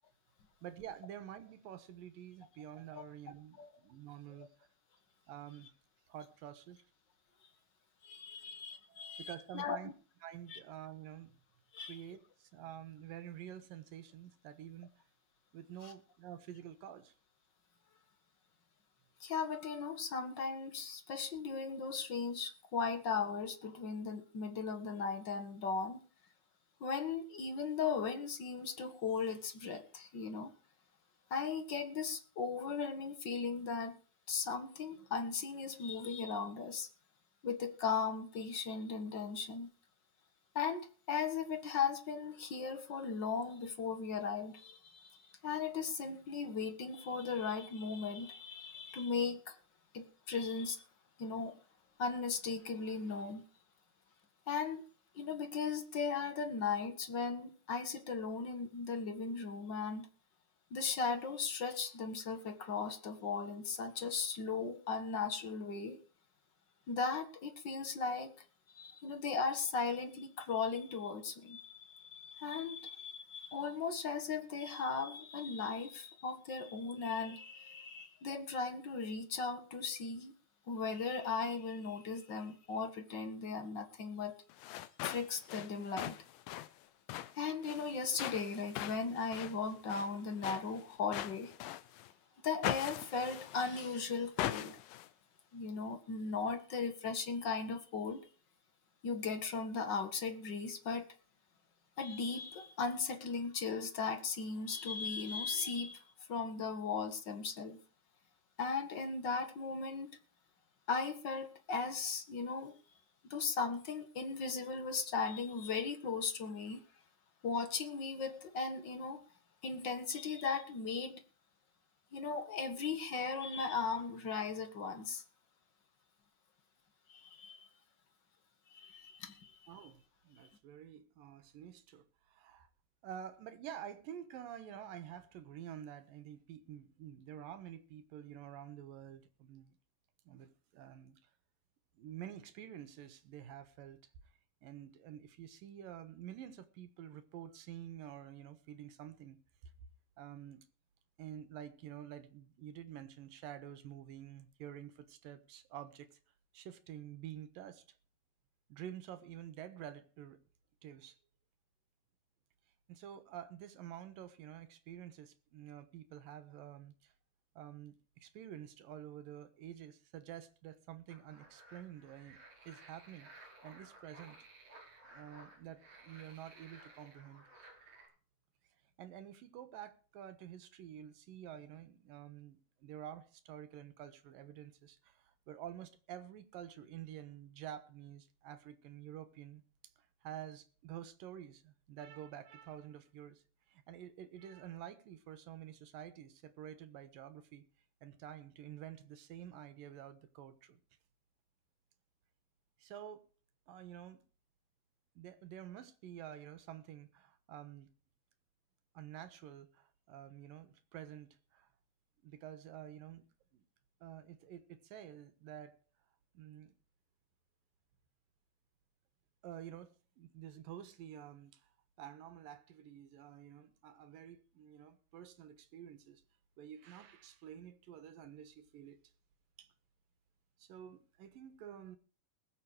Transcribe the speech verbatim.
But yeah, there might be possibilities beyond our you know normal um, thought process, because sometimes the mind um, you know creates um, very real sensations that even with no uh, physical cause. Yeah, but you know, sometimes, especially during those strange, quiet hours between the middle of the night and dawn, when even the wind seems to hold its breath, you know, I get this overwhelming feeling that something unseen is moving around us with a calm, patient intention, and as if it has been here for long before we arrived, and it is simply waiting for the right moment to make its presence, you know, unmistakably known. And you know, because there are the nights when I sit alone in the living room and the shadows stretch themselves across the wall in such a slow, unnatural way that it feels like, you know, they are silently crawling towards me. And almost as if they have a life of their own and they're trying to reach out to see whether I will notice them or pretend they are nothing but tricks the dim light. And you know, yesterday, like when I walked down the narrow hallway, the air felt unusual cold. You know, not the refreshing kind of cold you get from the outside breeze, but a deep, unsettling chills that seems to be, you know, seep from the walls themselves. And in that moment, I felt as, you know, though something invisible was standing very close to me, watching me with an, you know, intensity that made, you know, every hair on my arm rise at once. Oh, that's very uh, sinister. Uh, but yeah, I think uh, you know I have to agree on that. I think pe- mm, mm, there are many people you know around the world um, with um, many experiences they have felt, and and if you see um, millions of people report seeing or you know feeling something, um, and like you know like you did mention shadows moving, hearing footsteps, objects shifting, being touched, dreams of even dead relatives. And so uh, this amount of you know experiences you know, people have um, um, experienced all over the ages suggest that something unexplained uh, is happening and is present, um, that we are not able to comprehend. And and if you go back uh, to history, you'll see uh, you know um, there are historical and cultural evidences where almost every culture, Indian, Japanese, African, European, has ghost stories that go back to thousands of years. And it, it, it is unlikely for so many societies separated by geography and time to invent the same idea without the core truth. So uh, you know there, there must be uh, you know something um, unnatural um, you know present, because uh, you know uh, it, it, it says that mm, uh, you know this ghostly um, paranormal activities uh, you know are, are very you know personal experiences where you cannot explain it to others unless you feel it. So I think um,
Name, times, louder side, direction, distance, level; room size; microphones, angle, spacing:
voice 1, 0.6-4.7 5.3-5.7 6.1-6.8 8.4-8.5 8.9-9.9 10.2-11.4 11.8-15.0 15.5-17.1 129.7-132.7 133.0-139.8 140.3-141.3 142.0-144.0 144.6-149.7 150.2-150.7 151.2-156.2 156.5-158.0 158.7-160.4 160.8-161.2 162.9-167.1 167.6-172.4 172.6-174.4 175.1-177.5 179.0-189.6 190.2-197.7 198.0-200.8 202.8-203.2 203.7-204.2 205.2-207.9 208.9-211.7 212.2-213.2 213.5-213.6 214.0-215.7 216.3-216.7 219.4-221.6 222.0-226.2 226.6-229.0 229.6-229.7 230.6-232.0, right 11 dB, 80° right, 2.8 m, -49 dB
voice 2, 8.0-9.8 10.5-10.6 11.7-12.0 15.8-15.9 19.2-26.0 26.8-30.5 31.3-34.0 34.3-36.9 37.4-39.7 40.6-49.6 49.9-50.8 51.2-51.6 52.0-53.4 54.5-54.8 55.1-60.1 60.7-66.0 66.9-68.4 68.7-80.4 80.7-84.3 85.0-86.2 87.3-91.5 92.4-94.8 95.5-98.2 99.0-101.1 102.0-106.0 106.3-107.8 108.6-110.2 110.9-112.8 113.3-116.8 117.4-119.2 119.6-121.2 122.1-125.2 127.1-127.7 128.7-129.6, left 5 dB, 40° left, 1.7 m, -37 dB
sound 1, 84.5-92.1 92.6-93.9 94.4-95.1, left 14 dB, 80° left, 2.4 m, -42 dB
sound 2, 171.1-178.1, right 2 dB, 55° right, 5.8 m, -58 dB
21.0 x 7.2 x 4.8 m
omnidirectional pair, 4.0 m